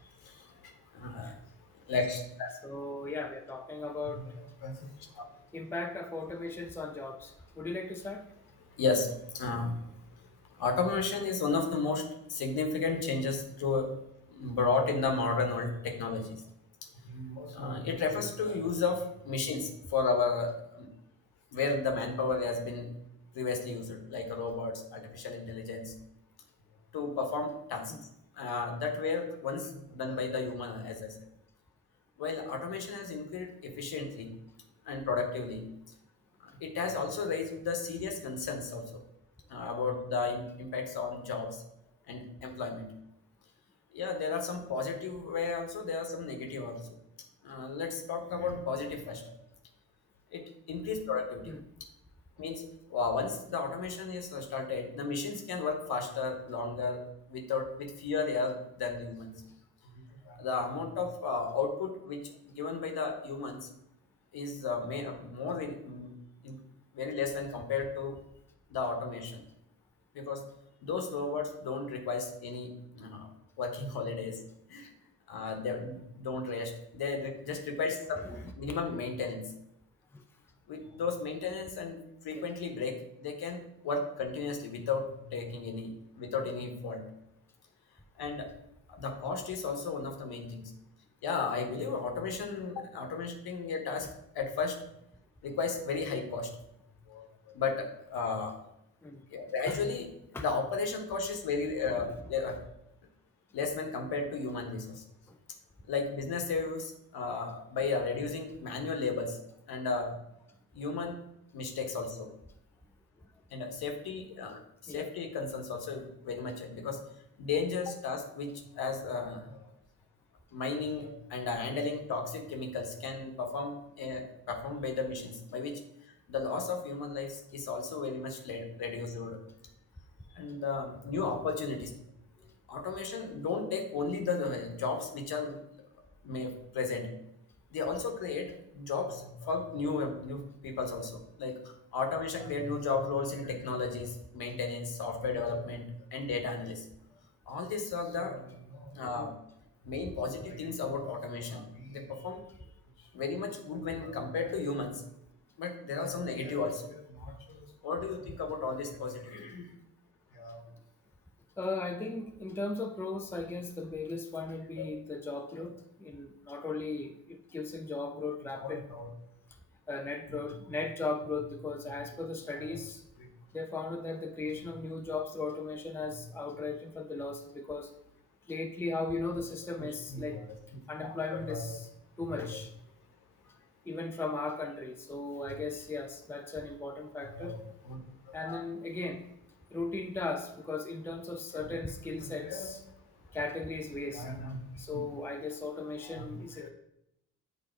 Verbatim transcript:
Uh, let's. So yeah, we are talking about impact of automations on jobs. Would you like to start? Yes, uh, automation is one of the most significant changes to, brought in the modern world technologies. Uh, it refers to use of machines for our um, where the manpower has been previously used, like robots, artificial intelligence, to perform tasks uh, that were once done by the human, as I said. While automation has increased efficiently and productively, it has also raised the serious concerns also uh, about the im- impacts on jobs and employment. Yeah, there are some positive way also, there are some negative also. Uh, let's talk about positive first. It increased productivity. Hmm. Means wow, once the automation is started, the machines can work faster, longer, without with fewer error than humans. The amount of uh, output which given by the humans is uh, may, more in, in very less when compared to the automation, because those robots don't require any uh, working holidays. Uh, they don't rest, they re- just require some minimum maintenance. With those maintenance and frequently break, they can work continuously without taking any without any fault. And the cost is also one of the main things. Yeah, I believe automation automating a task at first requires very high cost, but uh, Hmm. gradually the operation cost is very uh, le- less when compared to human resource. Like business saves uh, by uh, reducing manual labors and uh, human mistakes also. And uh, safety uh, Yeah. safety concerns also very much high, because dangerous tasks which as uh, mining and uh, handling toxic chemicals can perform uh, performed by the machines, by which the loss of human lives is also very much le- reduced. And uh, new opportunities, automation don't take only the uh, jobs which are may present, they also create jobs for new new peoples also. Like automation create new job roles in technologies, maintenance, software development, and data analysis. All these are the uh, main positive things about automation. They perform very much good when compared to humans, but there are some negative also. What do you think about all this positive? Uh, I think in terms of pros, I guess the biggest one will be the job growth. In not only it gives in job growth rapid uh, net growth, net job growth, because as per the studies, they found that the creation of new jobs through automation has outrighted from the losses, because lately how you know the system is like unemployment is too much even from our country. So I guess yes, that's an important factor. And then again, routine tasks, because in terms of certain skill sets, categories waste. So I guess automation is a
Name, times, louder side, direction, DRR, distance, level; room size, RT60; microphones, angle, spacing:
voice 1, 0.2-1.3 1.9-2.5 4.1-4.2 4.6-5.2 8.8-9.1 9.3-9.8 10.6-13.9 14.3-16.4 16.9-20.9 21.5-22.9 23.3-25.9 26.9-27.9 28.4-31.1 32.2-34.3 34.9-35.6 36.4-39.0 39.5-41.6 42.1-42.9 43.9-46.8 47.4-49.3 50.3-51.5 52.4-57.0 57.3-59.4 59.8-63.7 64.3-66.1 66.4-66.6 66.9-68.1 68.7-69.4 70.1-70.4 70.8-73.3 73.6-74.4 74.7-74.9 75.3-79.5 80.7-82.0 82.2-83.6 83.8-87.0 88.2-88.5 89.0-90.7 91.2-94.1 94.3-94.8 95.4-96.5 97.1-97.3 97.5-98.5 99.3-100.1 100.4-102.6 103.5-105.0 105.9-109.4 109.7-110.1 110.7-111.2 111.5-112.3 113.5-117.0 117.4-118.5 118.8-119.6 120.5-125.8 126.3-129.4 130.4-131.9 132.7-135.6 136.2-137.1 137.7-138.4 138.7-141.6 141.9-146.8 147.5-149.3 149.8-152.4 153.1-155.0 155.6-159.7 160.3-160.6 164.8-164.9 168.6-169.1 170.3-170.4 173.2-173.3 179.8-180.4 180.7-181.7 182.3-182.5 187.3-188.0 188.5-188.6 191.5-191.7 192.2-192.7 194.1-194.6 194.9-195.0 196.1-196.2 196.6-196.7, left 4 dB, 60° left, 4 dB, 1.2 m, -34 dB
voice 2, 2.6-4.2 5.5-8.3 27.9-28.0 51.5-51.6 78.2-78.4 80.1-80.2 82.3-82.5 99.0-99.2 99.7-99.9 100.3-100.4 102.0-102.1 114.9-115.1 149.1-149.3 152.2-152.3 161.6-168.8 169.9-173.0 173.5-177.9 178.5-180.4 180.9-181.9 182.2-182.7 183.9-187.6 188.3-189.2 189.7-192.8 193.3-194.3 194.8-196.7, left 3 dB, 5° left, 5 dB, 0.6 m, -37 dB
8.0 x 2.9 x 4.4 m, 0.78 s
hypercardioid pair, 45°, 42 cm